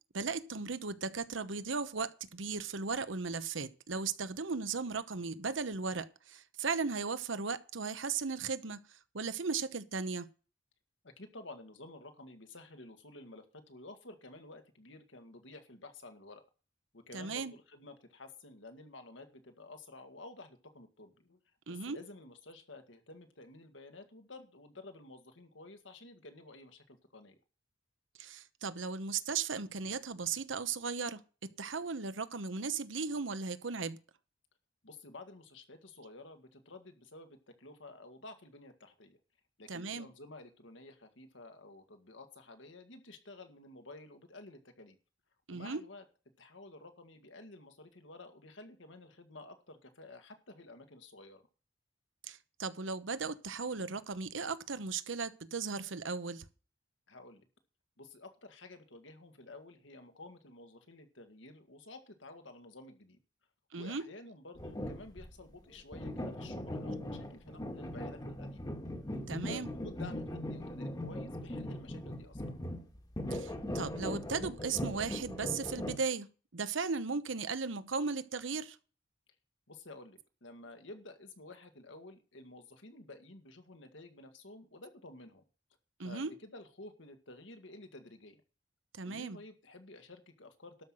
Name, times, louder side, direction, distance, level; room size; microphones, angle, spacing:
voice 1, 0.1-8.8 9.1-10.3 17.1-17.5 21.7-22.0 28.2-34.0 39.7-40.1 45.5-45.8 52.2-56.4 63.7-64.0 69.3-69.7 73.3-76.3 76.5-78.8 86.0-86.3 88.9-89.4, right 4 dB, 75° right, 1.0 m, -36 dB
voice 2, 11.0-16.4 16.9-21.4 21.7-27.4 34.8-39.2 39.6-45.0 45.5-46.0 46.4-51.4 57.1-57.5 58.0-63.2 63.7-68.7 69.4-72.6 79.7-85.4 86.0-88.4 89.0-90.8, left 2 dB, 70° left, 2.0 m, -52 dB
sound 1, 64.6-65.3 65.9-76.0, left 1 dB, 20° left, 1.6 m, -40 dB
12.5 x 5.8 x 7.8 m
head